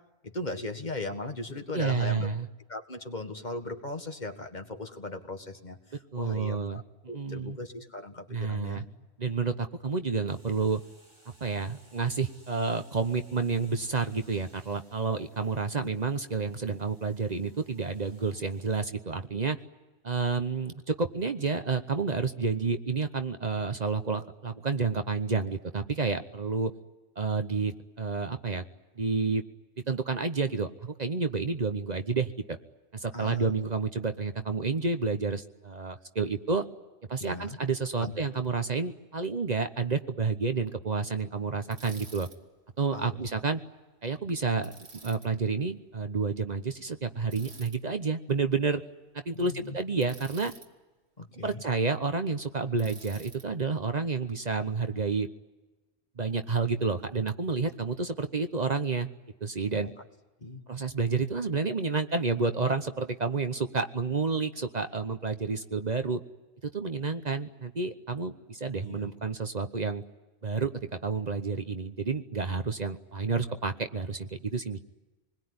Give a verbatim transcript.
itu nggak sia-sia ya, malah justru itu adalah hal yang bagus Iya. ketika aku mencoba untuk selalu berproses ya, Kak, dan fokus kepada prosesnya. Wah, iya, Kak, Betul, mhm. terbuka sih sekarang, Kak, pikirannya. Nah, dan menurut aku kamu juga nggak perlu, apa ya, ngasih, eee, komitmen yang besar gitu ya, karla kalau i kamu rasa memang skill yang sedang kamu pelajari ini tuh tidak ada goals yang jelas gitu. Artinya, mmm, cukup ini aja, eee, kamu nggak harus janji, "Ini akan, eee, selalu aku lak lakukan jangka panjang," gitu. Tapi kayak perlu, eee, di eee, apa ya, di ditentukan aja gitu, "Aku kayaknya nyoba ini dua minggu aja deh," gitu. Nah, setelah dua minggu Ah. kamu coba ternyata kamu enjoy belajar s eee, skill itu, ya pasti akan Iya. s ada sesuatu yang kamu rasain, paling enggak ada kebahagiaan dan kepuasan yang kamu rasakan gitu loh. Atau ak Oh. misalkan, "Kayaknya aku bisa, eee, pelajari ini, eee, dua jam aja sih setiap harinya." Nah, gitu aja, bener-bener nothing tulus itu tadi ya, karena aku Oke. percaya orang yang suka belajar itu tuh adalah orang yang bisa menghargai banyak hal gitu loh, Kak, dan aku melihat kamu tuh seperti itu orangnya, gitu sih. Dan Makasih. proses belajar itu kan sebenarnya menyenangkan ya buat orang seperti kamu yang suka mengulik, suka, eee, mempelajari skill baru, itu tuh menyenangkan. Nanti kamu bisa deh Iya. menemukan sesuatu yang baru ketika kamu mempelajari ini. Jadi nggak harus yang, "Wah, ini harus kepakai," nggak harus yang kayak gitu sih mi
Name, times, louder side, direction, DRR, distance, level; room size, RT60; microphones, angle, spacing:
voice 1, 0.2-2.3 2.7-6.8 7.1-8.9 15.8-15.9 33.1-33.5 37.2-37.6 38.0-38.1 42.9-43.1 49.3-49.8 51.2-51.6 59.7-59.9 60.4-60.6 68.8-69.1, left 2 dB, 45° left, 5 dB, 1.9 m, -38 dB
voice 2, 1.7-2.5 6.1-6.8 7.1-7.6 8.3-8.8 9.2-10.8 11.4-19.6 20.0-26.7 27.2-28.6 29.0-29.4 29.9-32.6 32.9-36.6 37.1-42.3 42.8-43.6 44.0-44.7 45.0-48.8 49.1-50.5 51.4-55.3 56.2-59.1 59.4-59.9 60.7-66.2 66.7-70.0 70.4-74.8, right 4 dB, 45° right, 8 dB, 1.1 m, -30 dB
sound 1, 10.3-18.9, equal, 25° right, 4.9 m, -61 dB
Bicycle, 41.7-42.4 44.6-45.3 47.3-47.8 50.0-50.7 52.8-53.5, right 3 dB, 90° right, 2.2 m, -49 dB
27.0 x 21.0 x 9.6 m, 1.2 s
omnidirectional pair, 1.1 m